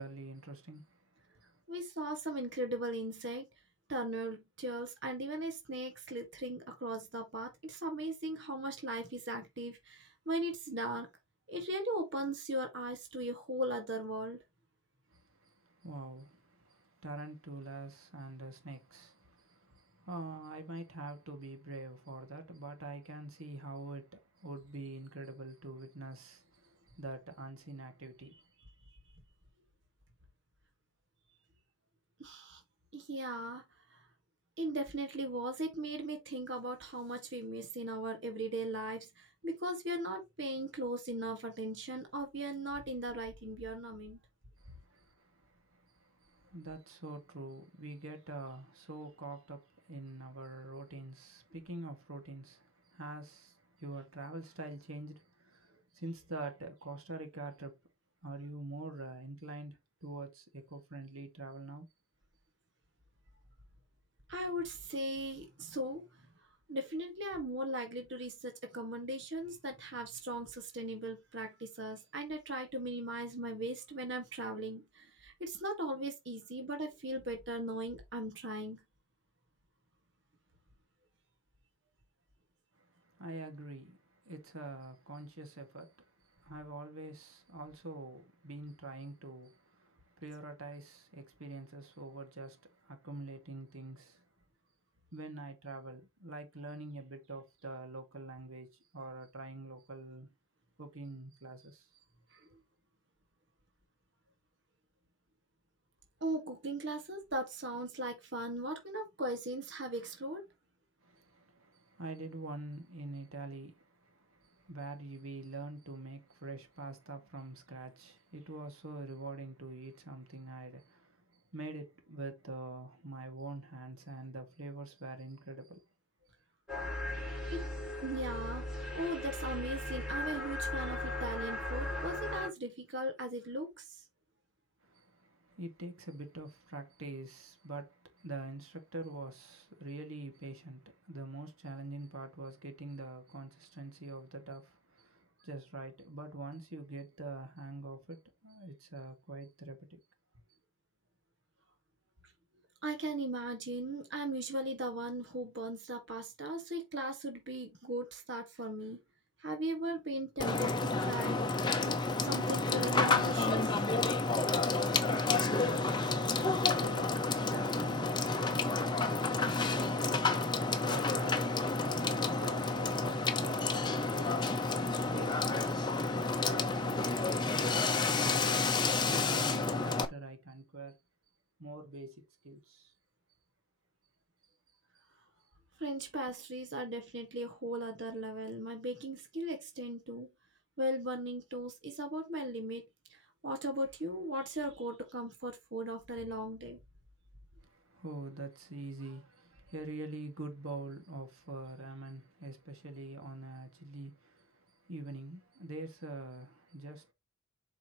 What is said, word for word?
Really interesting. We saw some incredible insect, turtles, and even a snake slithering across the path. It's amazing how much life is active when it's dark. It really opens your eyes to a whole other world. Wow, tarantulas and uh, snakes. Uh, I might have to be brave for that, but I can see how it would be incredible to witness that unseen activity. Yeah, it definitely was. It made me think about how much we miss in our everyday lives because we are not paying close enough attention or we are not in the right environment. That's so true. We get uh, so caught up in our routines. Speaking of routines, has your travel style changed since that Costa Rica trip? Are you more uh, inclined towards eco-friendly travel now? I would say so. Definitely, I'm more likely to research accommodations that have strong sustainable practices and I try to minimize my waste when I'm traveling. It's not always easy, but I feel better knowing I'm trying. I agree. It's a conscious effort. I've always also been trying to prioritize experiences over just accumulating things when I travel, like learning a bit of the local language or trying local cooking classes. Oh, cooking classes? That sounds like fun. What kind of cuisines have you explored? I did one in Italy where we learned to make fresh pasta from scratch. It was so rewarding to eat something I'd made it with uh, my own hands, and the flavors were incredible. It, yeah. Oh, that's amazing. I'm a huge fan of Italian food. Was it as difficult as it looks? It takes a bit of practice, but the instructor was really patient. The most challenging part was getting the consistency of the dough just right, but once you get the hang of it, it's uh, quite therapeutic. I can imagine. I'm usually the one who burns the pasta, so a class would be good start for me. Have you ever been tempted to try something truly special? After I conquer more basic skills. French pastries are definitely a whole other level. My baking skill extend to well burning toast is about my limit. What about you? What's your go-to comfort food after a long day? Oh, that's easy. A really good bowl of uh, ramen, especially on a chilly evening. There's uh, just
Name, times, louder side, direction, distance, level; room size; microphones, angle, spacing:
voice 1, 0.0-1.5 15.1-28.4 44.6-57.8 58.2-61.9 82.8-94.2 95.1-100.3 100.8-102.0 111.0-125.8 134.8-150.0 165.1-174.7 175.1-175.9 176.4-177.4 177.7-181.0 181.6-182.9 197.6-207.1, right 2 dB, 90° right, 2.0 m, -46 dB
voice 2, 1.7-3.5 3.9-11.1 11.5-14.4 32.2-32.6 32.9-33.6 33.9-34.0 34.6-44.2 64.3-66.0 66.7-78.8 106.2-110.4 127.5-127.6 128.0-128.7 128.9-134.0 152.8-159.0 159.4-163.8 185.8-190.3 190.8-192.8 193.1-196.8, right 1 dB, 55° right, 1.7 m, -38 dB
sound 1, 126.7-132.5, left 1 dB, 5° right, 4.2 m, -38 dB
Water / Water tap faucet / Sink (filling or washing), 160.4-180.1, left 3 dB, 20° left, 0.8 m, -30 dB
7.8 x 5.6 x 3.0 m
head